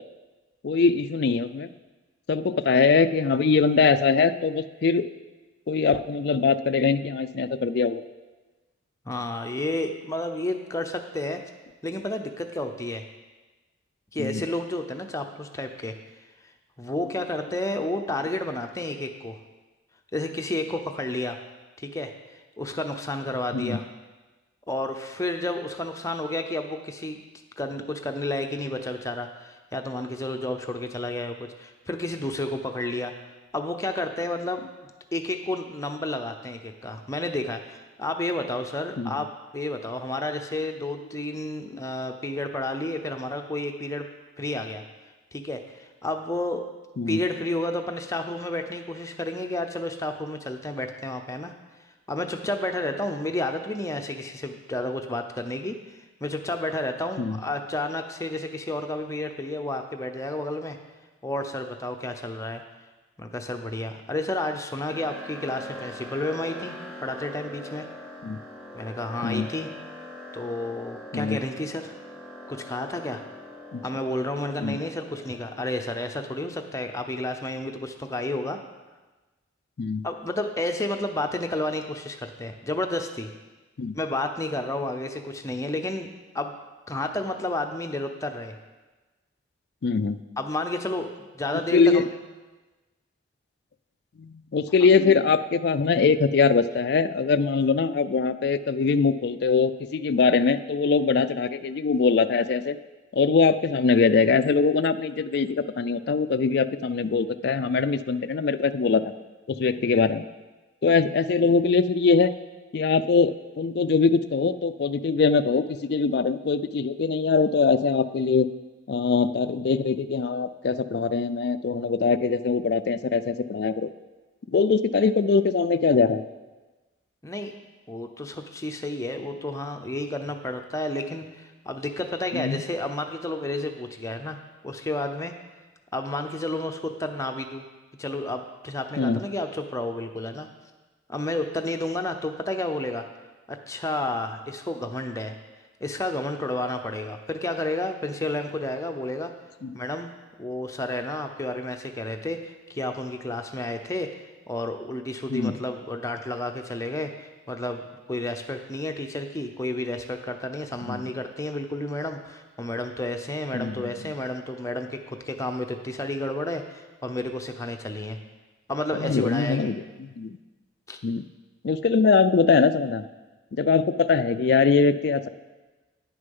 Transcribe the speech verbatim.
कोई इशू नहीं है उसमें। सबको पता है कि हाँ भाई ये बंदा ऐसा है, तो बस फिर कोई आपको मतलब बात करेगा नहीं कि हाँ इसने ऐसा कर दिया होगा। हाँ, ये मतलब ये कर सकते हैं, लेकिन पता है दिक्कत क्या होती है कि ऐसे हम्म। लोग जो होते हैं ना चापलूस टाइप के, वो क्या करते हैं, वो टारगेट बनाते हैं एक एक को। जैसे किसी एक को पकड़ लिया, ठीक है, उसका नुकसान करवा दिया, हम्म। और फिर जब उसका नुकसान हो गया कि अब वो किसी कर, कुछ करने लायक ही नहीं बचा बेचारा, या तो मान के चलो जॉब छोड़ के चला गया या कुछ, फिर किसी दूसरे को पकड़ लिया। अब वो क्या करते हैं, मतलब एक एक को नंबर लगाते हैं एक एक का, मैंने देखा है। आप ये बताओ सर, हम्म। आप ये बताओ, हमारा जैसे दो तीन पीरियड पढ़ा लिए, फिर हमारा कोई एक पीरियड फ्री आ गया, ठीक है। अब वो हम्म। पीरियड फ्री होगा तो अपन स्टाफ रूम में बैठने की कोशिश करेंगे कि यार चलो स्टाफ रूम में चलते हैं, बैठते हैं वहाँ पे, है ना। अब मैं चुपचाप बैठा रहता हूँ, मेरी आदत भी नहीं है ऐसे किसी से ज़्यादा कुछ बात करने की। मैं चुपचाप बैठा रहता हूँ, हम्म। अचानक से जैसे किसी और का भी पीरियड फ्री है, वो आके बैठ जाएगा बगल में, और सर बताओ क्या चल रहा है। मैंने कहा सर बढ़िया। अरे सर आज सुना कि आपकी क्लास में प्रिंसिपल मैम आई थी पढ़ाते टाइम बीच में। हम्म। मैंने कहा हाँ आई हम्म। थी, तो क्या कह हम्म। रही थी सर, कुछ कहा था क्या। अब मैं बोल रहा हूँ, मैंने कहा नहीं नहीं सर कुछ नहीं कहा। अरे सर ऐसा थोड़ी हो सकता है, आपकी क्लास में आई होंगी तो कुछ तो कहा ही होगा। हम्म। अब मतलब ऐसे मतलब बातें निकलवाने की कोशिश करते हैं ज़बरदस्ती। हम्म। मैं बात नहीं कर रहा हूँ आगे से, कुछ नहीं है, लेकिन अब कहाँ तक मतलब आदमी निरुत्तर रहे। हम्म। अब मान के चलो ज़्यादा उसके देर तक लिए हम। उसके लिए फिर आपके पास ना एक हथियार बचता है। अगर मान लो ना आप वहाँ पे कभी भी मुंह खोलते हो किसी के बारे में, तो वो लोग बढ़ा चढ़ा के कि जी वो बोल रहा था ऐसे ऐसे, और वो आपके सामने भी आ जाएगा। ऐसे लोगों को ना अपनी इज्जत बेइज्जती का पता नहीं होता, वो कभी भी आपके सामने बोल सकता है हाँ मैडम इस बंदे ने ना मेरे को ऐसे बोला था उस व्यक्ति के बारे में। तो ऐसे ऐसे लोगों के लिए फिर ये है कि आप उनको जो भी कुछ कहो तो पॉजिटिव वे में कहो, किसी के भी बारे में कोई भी चीज़ हो कि नहीं यार वो तो ऐसे आपके लिए अ, तारीफ देख रही थी कि हाँ आप कैसा पढ़ा रहे हैं, मैं तो उन्होंने बताया कि जैसे वो पढ़ाते हैं सर ऐसे ऐसे पढ़ाया करो, बोल दो उसकी तारीफ कर दो, उसके सामने क्या जा रहा है। नहीं, वो तो सब चीज़ सही है, वो तो हाँ यही करना पड़ता है, लेकिन अब दिक्कत पता है क्या है। हम्म। जैसे अब मान के चलो मेरे से पूछ गया है ना, उसके बाद में अब मान के चलो मैं उसको उत्तर ना भी दूँ, चलो अब जैसे आपने कहा था हम्म। ना कि आप चुप रहो बिल्कुल, है ना। अब मैं उत्तर नहीं दूंगा ना, तो पता क्या बोलेगा, अच्छा इसको घमंड है, इसका घमंड तुड़वाना पड़ेगा। फिर क्या करेगा, प्रिंसिपल मैम को जाएगा, बोलेगा मैडम वो सर है ना आपके बारे में ऐसे कह रहे थे कि आप उनकी क्लास में आए थे और उल्टी सीधी हम्म। मतलब डांट लगा के चले गए, मतलब कोई रेस्पेक्ट नहीं है टीचर की, कोई भी रेस्पेक्ट करता नहीं है, सम्मान नहीं करती हैं बिल्कुल भी मैडम, और मैडम तो ऐसे हैं, मैडम तो हम्म। वैसे हैं, मैडम तो मैडम के खुद के काम में तो इतनी सारी गड़बड़ है और मेरे को सिखाने चली हैं। अब मतलब ऐसे नहीं बढ़ाया नहीं। नहीं। हम्म। उसके लिए मैं आपको बताया ना समाधान। जब आपको पता है कि यार ये व्यक्ति ऐसा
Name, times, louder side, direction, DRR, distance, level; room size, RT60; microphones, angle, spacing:
voice 1, 0.6-1.7 2.3-5.0 5.7-8.0 14.2-14.4 23.5-23.8 39.0-39.1 47.0-47.2 57.2-57.4 68.2-68.4 69.2-69.5 71.1-71.4 73.7-73.8 74.6-74.8 79.8-80.1 83.8-84.0 89.8-90.2 91.5-92.1 94.2-102.8 103.1-109.1 109.5-110.2 110.8-112.3 112.7-118.5 118.9-123.9 124.5-126.2 132.3-132.6 139.0-139.2 149.6-149.7 155.3-155.5 160.8-161.0 163.5-163.9 169.0-170.4 171.0-171.2 171.6-173.0 173.5-175.3, left 5 dB, 55° left, 13 dB, 0.4 m, -22 dB
voice 2, 9.1-11.4 11.8-13.0 14.1-15.9 16.8-19.4 20.1-21.4 21.8-23.8 24.7-27.2 27.6-33.1 33.5-34.7 35.1-39.3 39.5-44.1 44.4-44.8 45.3-46.7 47.1-51.5 52.1-60.8 61.2-62.6 63.2-66.8 67.0-67.9 68.7-69.7 70.3-71.9 72.5-73.2 73.8-78.6 80.0-83.3 83.9-86.1 86.3-86.5 86.9-88.6 90.4-92.1 127.2-127.5 127.9-135.3 135.9-137.6 138.0-140.5 141.1-143.0 143.5-145.3 145.8-149.3 149.7-150.1 150.4-157.8 158.1-168.2 168.7-169.7 170.9-171.0, left 1 dB, 15° left, 5 dB, 0.6 m, -31 dB
sound 1, 64.9-75.6, equal, 15° right, 2.7 m, -42 dB
9.9 x 6.6 x 5.4 m, 1.2 s
head